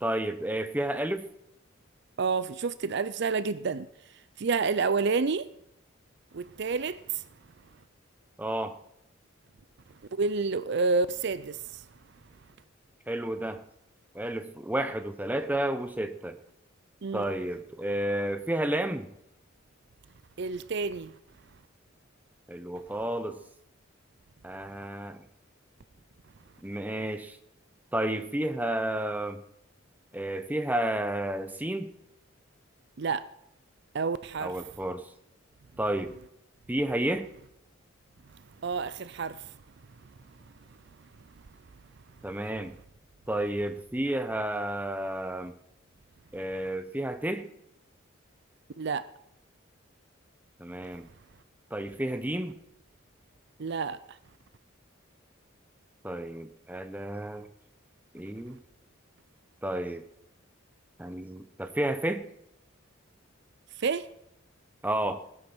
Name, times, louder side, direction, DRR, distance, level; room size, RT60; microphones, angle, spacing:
voice 1, 0.0-1.3 8.4-8.8 13.1-13.6 14.1-16.4 17.1-19.1 22.5-23.4 24.4-25.3 26.6-27.4 27.9-29.4 30.1-31.9 34.4-35.1 35.8-36.1 36.7-37.3 42.2-42.8 43.3-45.6 46.3-47.5 50.6-51.1 51.7-52.6 56.0-57.5 58.1-58.6 59.6-60.0 61.0-62.3 64.8-65.2, right 1 dB, 10° right, 8 dB, 0.9 m, -31 dB
voice 2, 2.2-3.9 4.4-5.5 6.3-7.2 10.1-11.8 17.0-17.2 20.4-21.1 33.0-33.3 33.9-34.6 38.6-39.4 48.8-49.1 53.6-54.0 63.8-64.1, right 4 dB, 55° right, 15 dB, 0.5 m, -29 dB
18.5 x 9.6 x 6.2 m, 0.79 s
head